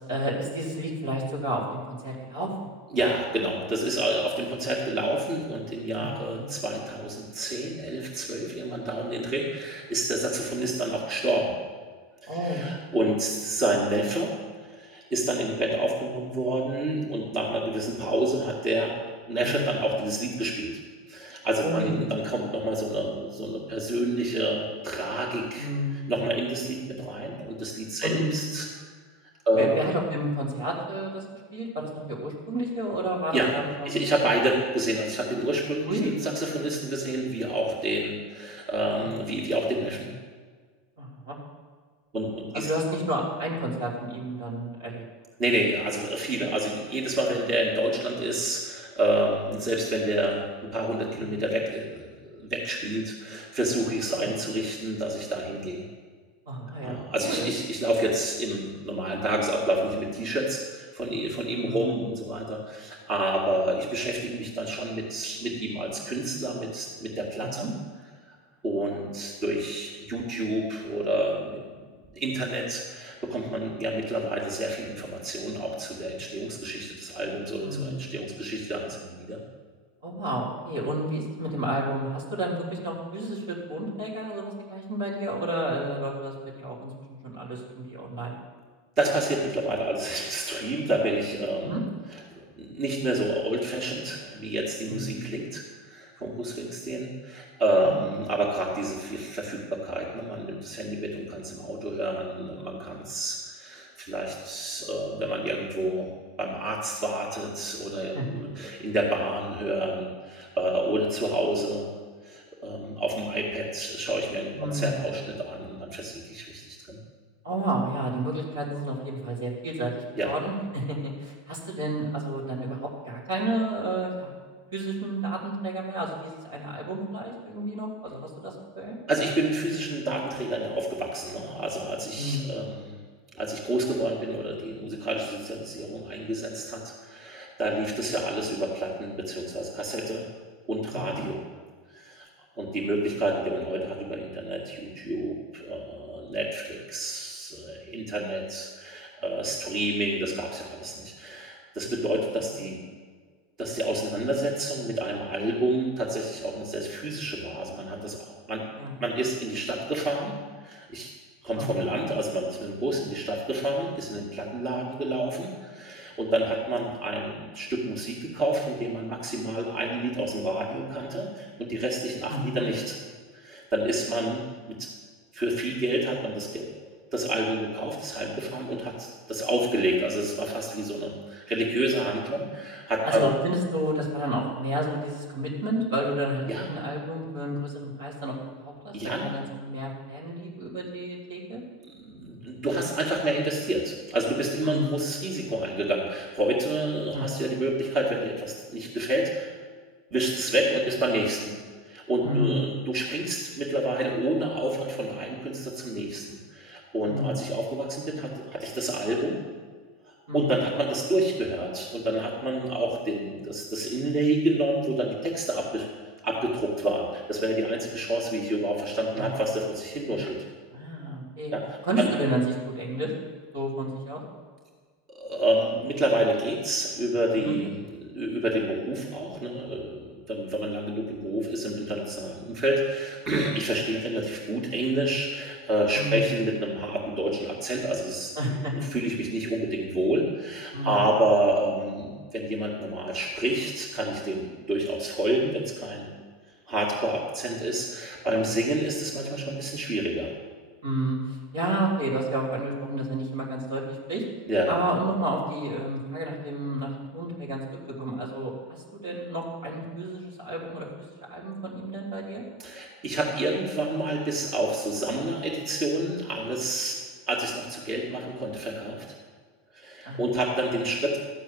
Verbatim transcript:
Äh, ist dieses Lied vielleicht sogar auf dem Konzert gelaufen? Ja, genau. Das ist au auf dem Konzert gelaufen und im Jahre Mhm. zweitausendzehn, elf, zwölf, irgendwann da um den Dreh, ist der Saxophonist dann auch gestorben. Oh. Und sein Neffe ist dann in die Band aufgenommen worden und nach 'ner gewissen Pause hat der Neffe dann auch dieses Lied gespielt. Also, dann Ui. dann kommt noch mal so 'ne so 'ne persönliche Tragik Mhm. noch mal in das Lied mit rein und das Lied Und selbst, wer wer hat auf ähm dem Konzert, äh, das gespielt? War das noch der ursprüngliche oder war Ja, das dann ich schon ich habe beide gesehen. Also, ich habe den ursprünglichen Ui. Saxophonisten gesehen, wie auch den ähm, wie wie auch den Neffen. Aha. Und und Also, du das hast nicht nur ein Konzert von ihm dann erlebt? Ne, ne, also, viele. Also, jedes Mal, wenn der in Deutschland ist, ähm, selbst wenn der 'n paar hundert Kilometer weg äh, weg spielt, versuche ich's einzurichten, dass ich da hingehe. Ah, ja. Ja, also, ich ich ich laufe jetzt im normalen Tagesablauf nicht mit T-Shirts von i von ihm rum und so weiter, aber ich beschäftige mich dann schon mit mit ihm als Künstler, mit mit der Platte Mhm. und durch YouTube oder Internet bekommt man ja mittlerweile sehr viel Informationen auch zu der Entstehungsgeschichte des Albums oder zur Mhm. Entstehungsgeschichte einzelner Lieder. Oh wow, okay. Und wie ist es mit dem Album? Hast du dann wirklich noch physische Tonträger, so was dergleichen bei dir oder, äh, läuft das bei dir auch inzwischen schon alles irgendwie online? Das passiert mittlerweile alles im Stream, da bin ich, Mhm. ähm, nicht mehr so old fashioned, wie jetzt die Mhm. Musik klingt von Bruce Springsteen. Mhm. Ähm, aber grad diese V Verfügbarkeit, ne? Man nimmt das Handy mit und kann's im Auto hören. Man kann's vielleicht, äh, wenn man irgendwo beim Arzt wartet oder in in der Bahn hören, äh, oder zu Hause. Ähm, auf'm iPad schaue ich mir 'n Mhm. Konzertausschnitt an und dann versinke ich richtig drin. Oh wow, ja, die Möglichkeiten sind auf jeden Fall sehr vielseitig Ja. geworden. Hast du denn also, dann überhaupt gar keine, äh, ja, physischen Datenträger mehr, also, dieses eine Album vielleicht irgendwie noch? Also, hast du das aktuell? Also, ich bin mit physischen Datenträgern aufgewachsen, ne? Also, als ich Mhm. ähm, als ich groß geworden bin oder die musikalische Sozialisierung eingesetzt hat, da lief das ja alles über Platten beziehungsweise Kassette und Mhm. Radio. Und die Möglichkeiten, die man heute hat über Internet, YouTube, äh, Netflix, äh, Internet, äh, Streaming, das gab's ja alles nicht. Das bedeutet, dass die dass die Auseinandersetzung mit einem Album tatsächlich auch 'ne sehr physische war. Also, man hat das man Ja. man ist in die Stadt gefahren. Ich komme vom Aha. Land, also, man ist mit dem Bus in die Stadt gefahren, ist in den Plattenladen gelaufen und dann hat man ein Stück Musik gekauft, von dem man maximal ein Lied aus'm Radio kannte und die restlichen acht Lieder Mhm. nicht. Dann ist man mit für viel Geld hat man das Ge das Album gekauft, ist heimgefahren und hat das aufgelegt. Also, es war fast wie so 'ne religiöse Handlung, hat Also, aber findest du, das war dann auch mehr so dieses Commitment, weil du dann halt wirklich 'n Ja. Album für 'n größeren Preis dann auch gekauft hast? Hatte man dann Ja. so mehr Fanliebe über die Theke? Hm, du hast einfach mehr investiert. Also, du bist immer 'n Mhm. großes Risiko eingegangen. Heute hast du ja die Möglichkeit, wenn dir etwas nicht gefällt, wischst es weg und bist beim Nächsten. Und, Mhm. äh, du springst mittlerweile ohne Aufwand von einem Künstler zum Nächsten. Und als Mhm. ich aufgewachsen bin, hatte hatte ich das Album und Mhm. dann hat man das durchgehört und dann hat man auch den das das Inlay genommen, wo dann die Texte abge abgedruckt waren. Das wäre ja die einzige Chance, wie ich überhaupt verstanden habe, was der vor sich hin nuschelt. Ah, okay. Ja, Konntest du denn an man sich gut Englisch, so von sich aus? Ähm, mittlerweile geht's über Mhm. die ü über den Beruf auch, ne? Äh, wenn wenn man lang genug im Beruf ist, im internationalen Umfeld. Ich verstehe relativ gut Englisch, äh, Mhm. sprechen mit 'nem harten deutschen Akzent, also, das fühle ich mich nicht unbedingt wohl. Mhm. Aber, ähm, wenn jemand normal spricht, kann ich dem durchaus folgen, wenn's kein Hardcore-Akzent ist. Beim Singen ist es manchmal schon 'n bisschen schwieriger. Mhm. Ja, okay, du hast ja auch angesprochen, dass er nicht immer ganz deutlich spricht. Ja. Aber um noch mal auf die, ähm, Frage nach dem nach den Tonträgern zurückzukommen. Also, hast du denn noch ein physisches Album oder physische Alben von ihm denn bei dir? Ich habe irgendwann mal bis auf so Sammlereditionen alles, als ich's noch zu Geld machen konnte, verkauft und Aha. habe dann den Schritt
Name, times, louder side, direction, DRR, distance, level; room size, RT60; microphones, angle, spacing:
voice 1, 0.0-2.7 6.0-6.1 6.3-6.5 12.3-12.7 19.4-19.7 21.6-22.1 25.6-26.1 28.0-28.4 29.5-31.2 31.5-34.0 35.9-36.1 41.0-41.4 42.5-45.0 54.1-54.3 56.5-57.5 61.6-61.9 67.4-67.7 77.6-78.1 80.0-86.9 87.2-88.4 91.6-91.8 94.9-95.3 97.8-98.0 108.1-108.2 114.6-115.1 117.4-124.4 124.7-128.9 132.2-132.5 140.9-141.2 158.8-158.9 161.5-161.7 172.3-172.6 183.0-191.6 194.6-194.9 197.1-197.2 202.2-202.7 207.0-207.5 210.3-210.6 219.2-219.4 220.7-221.5 221.8-223.1 223.5-224.2 227.3-227.5 235.9-236.3 238.4-238.7 240.7-241.1 249.1-249.4 250.8-254.2 254.7-262.4 270.0-270.2, right 1 dB, 80° right, -4 dB, 3.4 m, -31 dB
voice 2, 2.9-11.5 12.2-14.3 14.6-20.8 21.1-28.7 29.5-29.8 33.3-33.5 33.8-40.1 42.1-42.7 45.4-50.4 50.7-55.8 56.8-67.7 68.6-71.6 72.2-79.4 89.0-91.7 92.4-106.1 106.4-111.9 112.2-117.0 120.2-120.3 129.1-133.0 133.3-140.2 140.7-141.4 141.9-142.3 142.6-152.8 153.6-158.2 158.5-158.6 159.0-160.3 160.6-161.1 161.4-173.0 173.4-174.9 175.3-176.7 177.1-183.3 186.5-186.7 188.9-189.3 191.9-199.6 200.1-201.5 201.9-209.4 210.1-215.9 216.2-220.4 221.5-222.1 225.1-227.7 228.0-238.3 238.9-246.1 246.7-250.3 254.5-254.7 262.6-267.0 267.3-269.1 269.7-271.2, right 1 dB, 40° right, -2 dB, 2.4 m, -29 dB
13.5 x 4.6 x 8.2 m, 1.5 s
hypercardioid pair, 100°, 0 cm